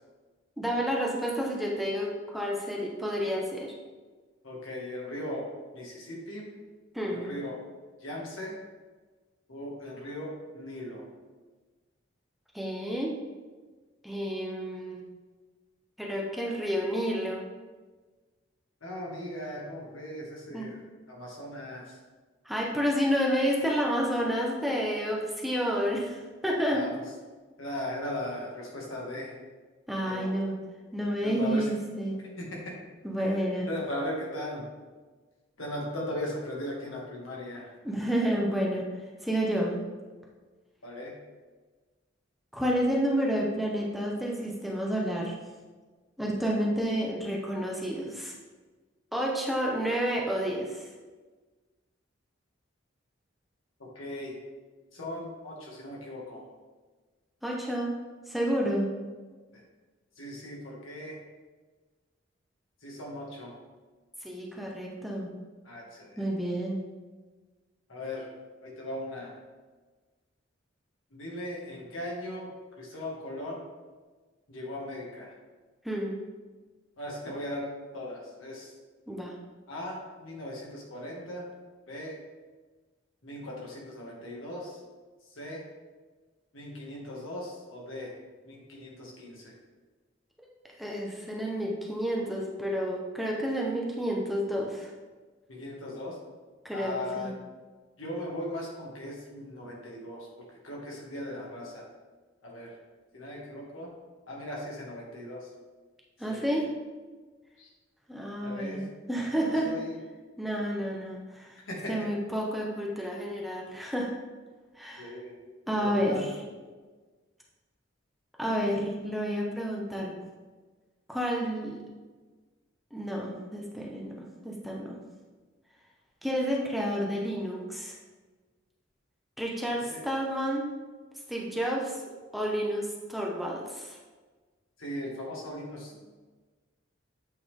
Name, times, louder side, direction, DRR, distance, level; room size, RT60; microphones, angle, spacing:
voice 1, 0.6-3.7 6.9-7.3 12.5-13.1 14.0-15.0 16.0-17.4 20.5-20.7 22.5-26.8 29.9-30.6 30.9-32.2 33.0-33.7 37.8-38.9 39.2-39.8 42.5-45.3 46.2-48.3 49.1-50.9 57.4-57.9 58.3-58.9 64.2-65.3 66.2-66.8 75.8-76.2 79.1-79.4 90.4-90.5 90.8-94.9 96.6-97.3 106.2-106.7 108.1-108.8 109.1-109.8 110.4-111.5 111.9-114.1 114.8-115.2 115.7-116.3 118.4-120.2 121.1-121.8 122.9-125.0 126.2-127.9 129.4-130.7 131.3-132.0 132.3-134.0, equal, ahead, -3 dB, 0.7 m, -30 dB
voice 2, 4.4-5.4 5.7-6.5 7.1-7.6 8.0-8.5 9.5-11.0 18.8-20.8 21.1-22.0 26.7-26.9 27.6-29.3 30.0-30.3 31.2-31.6 32.4-32.6 33.2-33.4 33.7-34.7 35.6-37.7 40.8-41.1 53.9-54.3 54.9-56.4 59.5-59.6 60.2-61.2 62.8-63.5 65.6-66.2 67.9-68.2 68.6-69.3 71.1-72.5 72.8-73.6 74.5-75.3 77.0-77.7 77.9-78.7 79.7-81.4 81.9-82.2 83.2-84.8 85.4-85.6 86.5-88.1 88.4-89.5 95.5-96.1 96.7-97.3 98.0-100.3 100.6-101.8 102.4-102.7 103.1-103.9 104.3-105.4 106.3-106.7 107.6-107.7 108.4-108.8 109.5-110.0 111.7-111.9 115.0-115.3 115.8-116.2 129.9-130.0 134.8-136.1, left 1 dB, 90° left, -3 dB, 1.6 m, -38 dB
8.3 x 3.3 x 3.6 m, 1.3 s
head